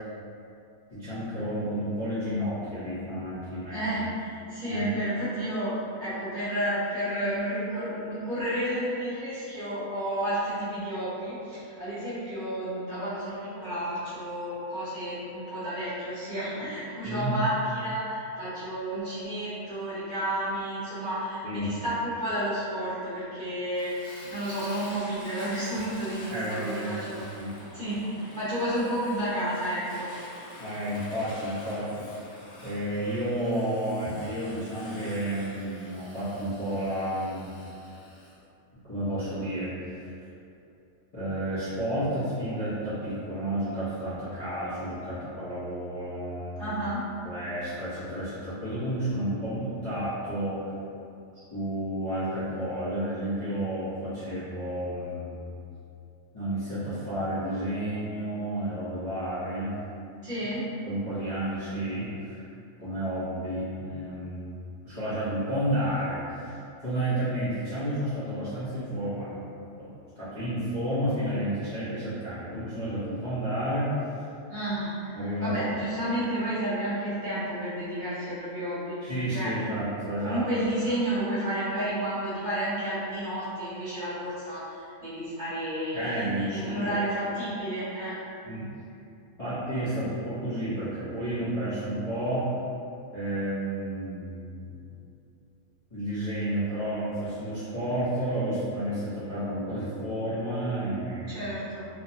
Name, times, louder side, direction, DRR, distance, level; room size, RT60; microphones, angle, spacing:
voice 1, 0.9-3.9 4.6-4.9 17.0-17.3 21.4-21.7 26.3-27.5 30.6-32.1 32.6-37.5 38.9-40.1 41.1-46.7 47.2-50.6 51.5-55.5 56.3-59.8 60.8-62.5 62.8-64.5 64.8-74.2 75.1-75.8 79.0-80.5 85.9-86.9 88.4-88.7 89.4-92.5 93.1-94.8 95.9-101.4, right 1 dB, 35° left, -16 dB, 0.6 m, -31 dB
voice 2, 3.7-27.2 27.7-30.1 46.6-47.0 60.2-60.7 74.5-79.6 80.2-88.2 101.3-101.9, right 1 dB, 40° right, -14 dB, 0.8 m, -31 dB
Fire, 23.7-38.4, left 1 dB, 75° left, 1.1 m, -47 dB
3.0 x 2.0 x 2.7 m, 2.7 s
omnidirectional pair, 1.5 m